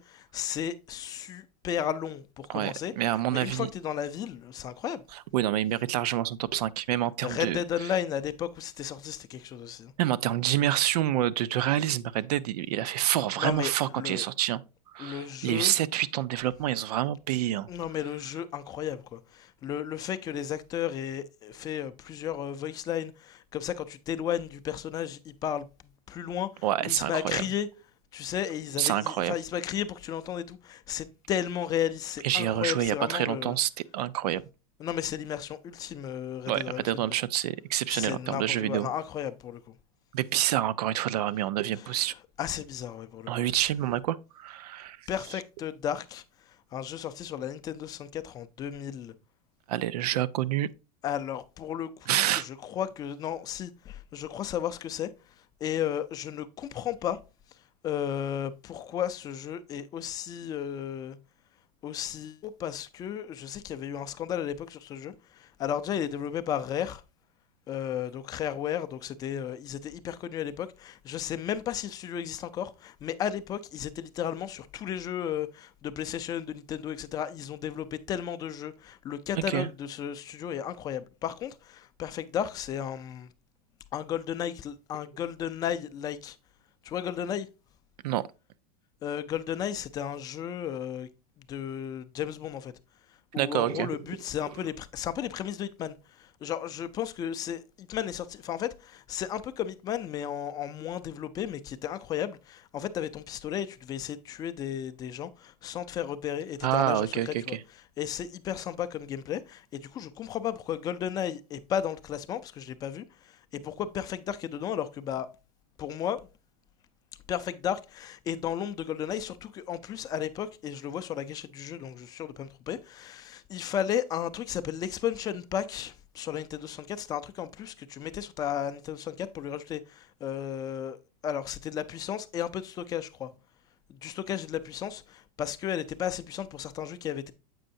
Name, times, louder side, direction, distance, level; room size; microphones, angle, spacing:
voice 1, 0.0-2.9 3.3-5.0 7.2-9.9 13.4-14.3 15.0-15.7 17.7-25.7 26.1-27.7 28.1-33.6 34.8-36.9 37.9-39.8 41.7-42.0 42.4-43.5 45.1-49.1 51.0-55.1 55.6-57.2 57.8-61.2 61.8-67.0 67.7-83.3 83.9-86.4 86.8-87.5 89.0-91.1 91.5-92.7 93.3-107.6 108.0-115.3 115.8-116.2 117.3-131.0 131.2-133.3 133.9-137.3, left 9 dB, 20° left, 0.3 m, -34 dB
voice 2, 2.5-3.7 5.3-7.6 10.0-14.6 14.9-17.7 26.6-27.4 28.8-29.3 32.2-34.4 36.5-38.9 40.1-42.1 43.3-45.0 49.7-50.7 52.1-52.5 79.5-79.7 88.0-88.2 93.4-94.2 106.6-107.6, right 12 dB, 80° right, 0.4 m, -28 dB
7.6 x 5.4 x 2.6 m
supercardioid pair, 150°, 20 cm